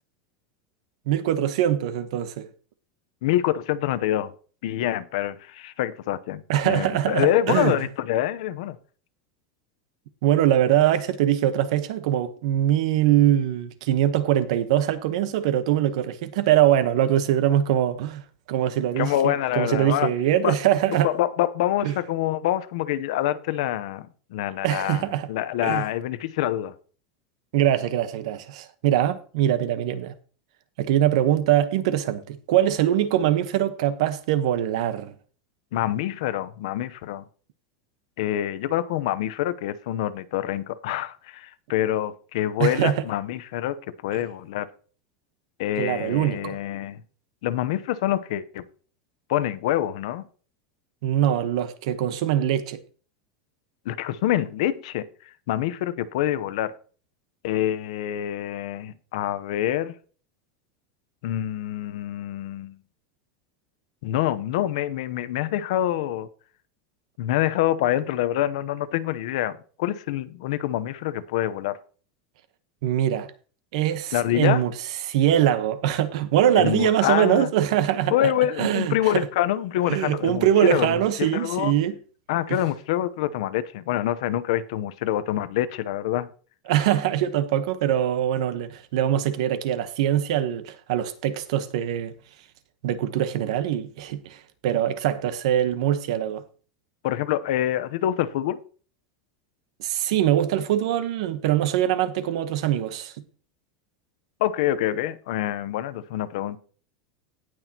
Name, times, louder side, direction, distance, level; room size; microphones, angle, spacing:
voice 1, 1.1-2.5 6.5-7.8 10.2-18.2 18.5-19.1 19.5-21.1 21.8-21.9 24.6-25.3 25.6-25.9 27.5-30.1 30.8-35.1 42.6-43.0 44.1-44.3 45.8-46.6 51.0-52.8 72.8-73.3 73.7-74.7 75.0-78.3 78.6-79.3 79.9-82.0 82.5-82.6 86.7-92.1 92.8-96.5 99.8-103.1, right 11 dB, 60° right, 1.1 m, -23 dB
voice 2, 3.2-4.3 4.6-8.8 19.0-20.1 20.4-20.5 21.0-26.7 35.7-37.2 38.2-43.8 44.0-44.7 45.6-47.0 47.4-48.6 49.3-50.2 53.9-55.0 55.5-56.7 57.4-59.9 61.2-62.8 64.0-66.3 67.2-71.8 74.1-74.6 76.5-77.5 78.1-81.7 82.3-86.3 97.0-98.6 104.4-106.6, left 12 dB, 65° left, 0.8 m, -26 dB
18.0 x 6.3 x 2.9 m
supercardioid pair, 175°, 4 cm